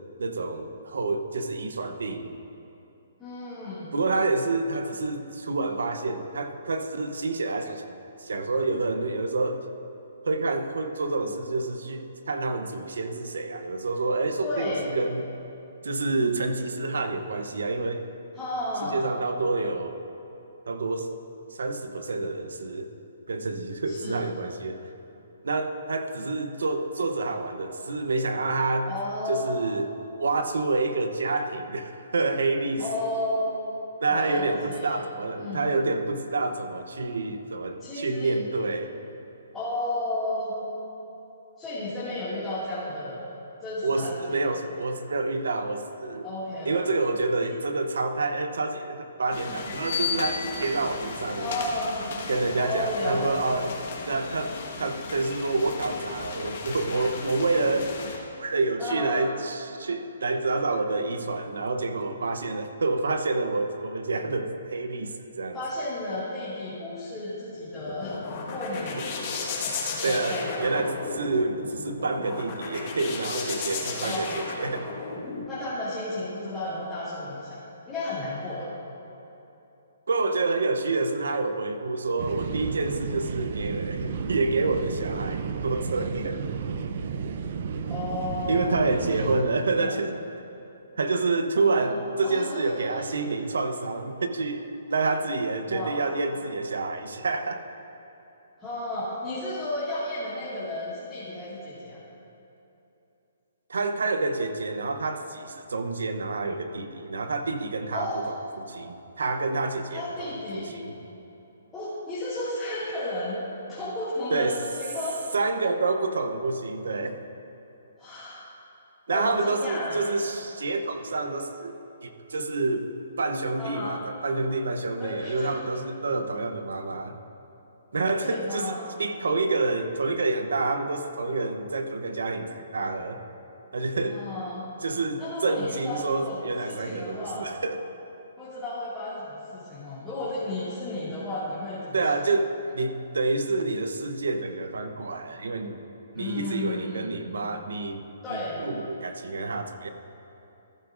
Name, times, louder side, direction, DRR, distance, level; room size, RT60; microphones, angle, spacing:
voice 1, 0.2-2.3 3.9-9.7 10.3-15.3 15.8-18.1 18.8-20.0 20.7-21.1 21.5-22.9 23.3-24.8 25.4-28.9 29.3-29.9 30.2-32.9 34.0-39.0 43.8-46.3 46.7-51.5 52.3-65.6 69.0-69.1 70.0-74.9 80.1-86.4 88.5-90.2 91.0-97.6 103.7-110.0 110.5-110.9 114.3-114.6 115.3-117.2 119.1-122.9 123.2-127.2 127.9-133.3 133.7-134.3 134.8-137.9 141.9-145.8 146.1-148.0 148.3-149.9, right 3 dB, 90° right, 7 dB, 0.8 m, -28 dB
voice 2, 3.2-3.9 14.4-14.9 18.3-19.0 23.9-24.2 28.9-29.7 32.8-33.6 34.1-35.0 35.4-35.7 37.8-38.3 39.5-40.5 41.6-43.3 43.6-44.4 46.2-46.9 47.4-47.5 51.4-52.1 52.6-53.6 58.8-59.2 65.5-68.2 68.5-69.1 70.0-70.7 74.0-74.3 75.5-77.6 77.9-78.7 87.9-89.3 89.7-89.9 91.6-93.0 95.7-96.0 98.6-102.0 107.9-108.2 109.9-110.7 111.7-113.4 113.7-115.2 118.0-118.4 119.1-120.1 123.6-124.0 125.0-125.6 128.2-128.9 134.0-134.7 135.2-137.5 138.4-142.2 146.1-147.1 148.2-148.6, left 1 dB, 10° left, -13 dB, 2.1 m, -33 dB
sound 1, 49.3-58.2, left 5 dB, 50° left, 1.5 m, -35 dB
sound 2, 67.5-75.4, left 4 dB, 30° left, 1.5 m, -34 dB
stonehouse fafe ambience, 82.2-89.4, right 6 dB, 50° right, 0.5 m, -32 dB
15.0 x 9.7 x 2.6 m, 2.9 s
hypercardioid pair, 165°, 0 cm